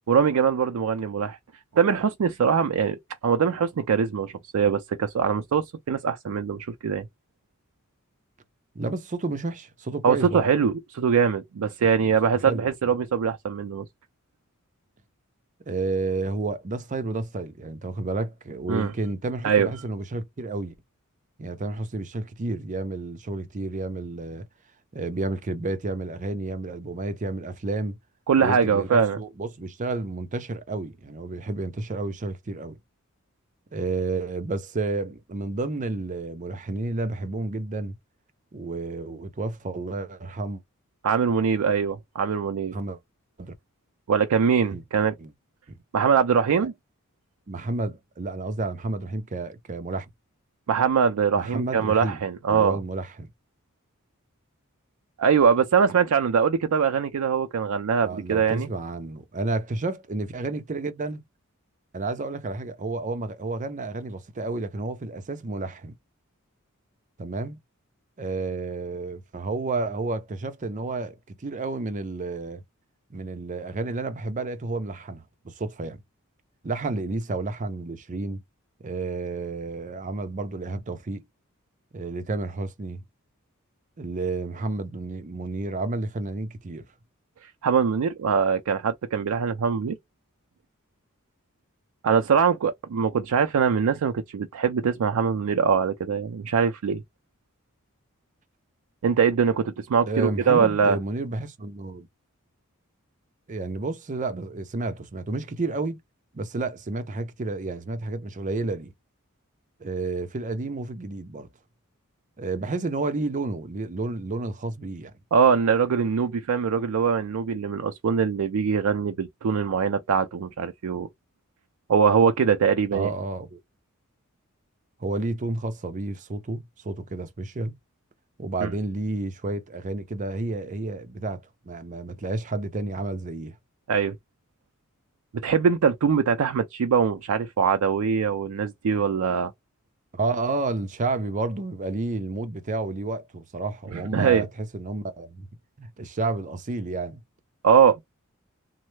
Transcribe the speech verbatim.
ورامي جمال برضه مغني ملحن. تامر حسني الصراحة يعني، هو تامر حسني كاريزما وشخصية، بس كسو على مستوى الصوت في ناس أحسن منه، بشوف كده يعني. لا بس صوته مش وحش، صوته هو كويس صوته برضه. حلو، صوته جامد، بس يعني صوته بحس حلو. بحس رامي صبري أحسن منه مثلا. آه هو ده ستايل وده ستايل يعني، انت واخد بالك. امم. ويمكن تامر حسني أيوه. بحس انه بيشتغل كتير قوي. يعني تامر حسني بيشتغل كتير، يعمل شغل كتير، يعمل آه آه، بيعمل كليبات، يعمل اغاني، يعمل البومات، يعمل افلام، كل حاجة بيثبت هو فعلا. لنفسه. بص بيشتغل منتشر قوي يعني، هو بيحب ينتشر قوي، يشتغل كتير قوي. آه بس آه من ضمن الملحنين اللي انا بحبهم جدا و- وتوفى الله يرحمه، عامر منيب، أيوه عامر منيب. محمد ولا كان مين؟ كان رحيم. محمد عبد الرحيم. محمد، لا انا قصدي على محمد رحيم ك... كملحن. محمد رحيم محمد رحيم كملحن، اللي هو اه. الملحن. ايوه بس انا ما سمعتش عنه ده، قول لي كده طيب اغاني كده هو كان غناها قبل آه كده لو يعني. تسمع عنه، انا اكتشفت ان في اغاني كتير جدا. انا عايز اقول لك على حاجه، هو هو مغ- هو غنى اغاني بسيطه قوي، لكن هو في الاساس ملحن. تمام. آه فهو هو اكتشفت ان هو كتير قوي من ال من الاغاني اللي انا بحبها لقيته هو ملحنها بالصدفه يعني. لحن لإليسا ولحن لشيرين. آه عمل برضو لإيهاب توفيق، آه لتامر حسني، لمحمد مني- منير، عمل لفنانين كتير. محمد منير آه كان حتى كان بيلحن محمد منير. انا الصراحه ما كو- ما كنتش عارف، انا من الناس اللي ما كنتش بتحب تسمع محمد منير اه على كده يعني، مش عارف ليه. انت ايه الدنيا كنت بتسمعه كتير آه وكده محمد ولا؟ منير بحس انه يعني، بص لا بس سمعته سمعته مش كتير قوي، بس لا سمعت حاجات كتير يعني، سمعت حاجات مش قليلة ليه. آه في القديم وفي الجديد برضه. آه بحس ان هو ليه لونه، ليه لون اللون الخاص بيه يعني. اه ان الراجل النوبي، فاهم الراجل اللي هو النوبي اللي من اسوان اللي بيجي يغني بالتون المعينه بتاعته ومش عارف ايه. هو هو كده تقريبا اه يعني. اه هو ليه تون خاصة بيه في صوته، صوته كده سبيشال. مم. وبعدين ليه شوية أغاني كده، هي هي بتاعته، ما, ما, ما تلاقيش حد تاني عمل زيها. ايوه. بتحب انت التون بتاعت احمد شيبه ومش عارف وعدويه والناس دي ولا؟ اه اه الشعبي برضه بيبقى ليه المود بتاعه وليه وقته بصراحة، وهم ايوه. تحس ان هم الشعب الأصيل يعني. اه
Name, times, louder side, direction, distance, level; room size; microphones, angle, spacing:
voice 1, 0.1-1.4 1.7-7.0 10.0-13.9 18.7-18.9 19.4-19.7 28.3-29.2 41.0-42.7 44.1-45.1 45.9-46.7 50.7-52.8 55.2-58.7 87.4-90.0 92.0-97.0 99.0-101.0 115.3-121.1 121.9-123.1 128.6-128.7 133.9-134.2 135.4-139.5 143.9-144.5 147.6-148.0, right 6 dB, 85° right, 0.4 m, -22 dB
voice 2, 8.7-10.5 11.9-13.0 15.7-20.7 21.4-24.5 24.9-28.0 28.4-32.8 33.7-38.0 38.5-40.6 42.7-43.0 43.4-43.5 44.7-44.8 45.2-45.3 45.7-45.8 46.5-46.7 47.5-50.1 51.3-52.2 52.5-53.3 58.0-61.2 61.9-65.9 67.2-67.6 68.2-72.6 73.1-76.0 76.6-78.4 78.8-81.2 81.9-83.0 84.0-86.8 100.1-102.1 103.5-106.0 106.3-108.9 109.8-111.5 112.4-115.1 122.9-123.6 125.0-127.7 128.4-133.5 140.1-145.5 145.8-147.2, right 2 dB, 35° right, 0.5 m, -31 dB
3.1 x 2.0 x 3.2 m
head